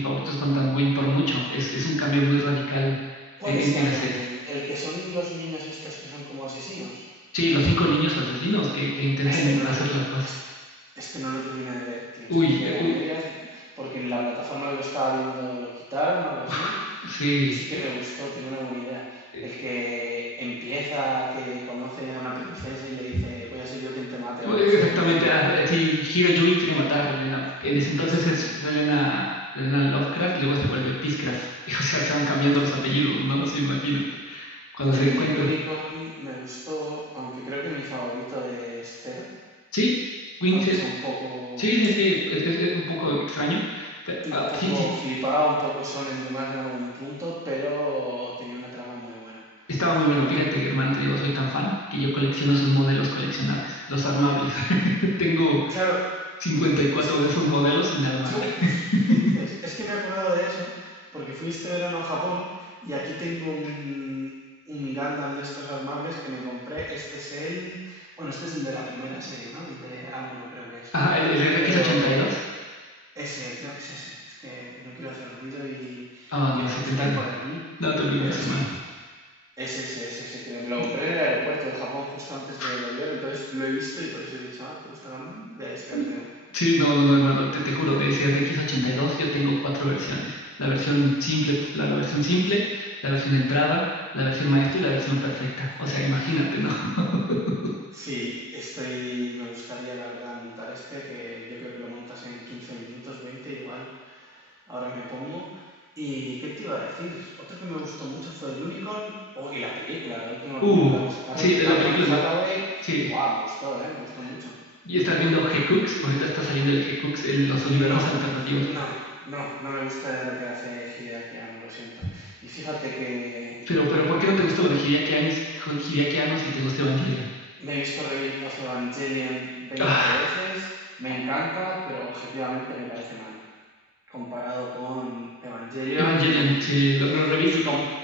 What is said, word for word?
tampoco están tan muy por mucho. Es, es un cambio muy radical en, ¿Cuál es en la serie. el, el que son los niños estos que son como asesinos? Sí, los cinco niños asesinos que, que intentan este hacer la paz. Este no lo terminé de ver, tío. Uy, uy. Porque en la plataforma lo estaba viendo, lo quitaron o algo así. Sí. Sí que me gustó, tengo una buena idea. El que empieza, que conoce a una princesa y le dice, voy a ser yo quien te mate. Pues exactamente, sí, Hiro Yui quiere matar a Helena. En ese entonces es Helena, Helena Lovecraft y luego se vuelve Peacecraft. Y o sea, se van cambiando los apellidos, no se imagino. Cuando se encuentran. Me gustó, aunque creo que mi favorito es Esther. Sí, Wings es un poco. Sí, sí, sí, es, es un poco extraño. Pero, un poco sí, sí. flipado, un poco son en demás en algún punto, pero tenía una trama muy buena. Estaba muy bueno, fíjate, hermano, yo soy tan fan que yo colecciono sus modelos coleccionables, los armables. Tengo claro. cincuenta y cuatro de esos modelos sin armable. es, es que me he acordado de eso, porque fui este verano a Japón y aquí tengo un, un Gundam de estos armables que me compré. Este es el. Bueno, este es el de la primera serie, ¿no? El de Ángulo, creo que es. Ah, el de X ochenta y dos. Ese, creo que es ese. Es que no quiero hacer ruido y. Ah, no, no, no te olvides, hermano. Ese, ese, ese, ese, que me lo compré en el aeropuerto de Japón justo antes de volver, entonces lo he visto y por eso he dicho, ah, pues estaban de descargar. Sí, no, no, no, te, te juro que decía de X ochenta y dos yo tengo cuatro versiones. La versión simple, la, la versión simple, la versión entrada, la versión maestro y la versión perfecta. O sea, imagínate, ¿no? Sí, estoy, me gustaría la verdad montar este, que yo creo que lo montas en quince minutos, veinte igual. Ahora me pongo. ¿Y qué te iba a decir? Otro que me gustó mucho fue el Unicorn, oh, y la película, la última película. Uh, sí, de la película. Sí. Wow, me gustó, eh, me gustó mucho. ¿Y estás viendo G-Cooks? Ahorita está saliendo el G-Cooks, los universos alternativos. No, no, no me gusta lo que hace Hideaki Anno, lo siento. Y fíjate que... Pero, pero ¿por qué no te gustó lo de Hideaki Anno si te gustó Evangelion? Me he visto reír los Evangelion veinte ah. veces, me encanta, pero objetivamente me parece mal. Comparado con Evangelion. Evangelion, sí, lo, lo reviso.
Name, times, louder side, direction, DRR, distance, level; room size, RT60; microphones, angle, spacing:
voice 1, 0.0-3.0 3.4-4.1 7.3-10.3 12.3-12.9 16.5-16.7 17.0-17.8 19.3-19.4 23.1-23.2 24.4-29.3 29.5-35.5 39.7-39.9 40.4-40.8 41.6-44.9 49.7-55.8 56.4-58.3 58.9-59.2 70.9-72.4 76.3-77.2 77.8-78.7 82.6-82.7 85.9-86.1 86.5-96.9 97.3-97.5 110.6-111.0 111.3-112.2 112.8-113.1 114.2-114.3 114.8-118.7 123.7-127.2 129.8-130.3 136.0-137.5, equal, 85° left, -3 dB, 2.1 m, -23 dB
voice 2, 3.4-7.0 9.2-9.9 10.2-10.3 11.0-16.9 17.4-25.3 28.0-28.5 32.5-32.6 34.9-39.3 40.5-41.6 44.2-49.7 55.7-56.0 57.0-57.1 58.2-58.8 59.1-64.3 64.7-70.9 71.6-72.2 73.1-77.9 78.2-78.7 79.6-86.2 97.9-105.6 106.0-114.6 117.6-118.1 118.6-119.0 119.2-123.6 127.6-133.4 134.1-137.8, equal, 15° right, -7 dB, 2.6 m, -32 dB
9.7 x 6.1 x 6.5 m, 1.5 s
head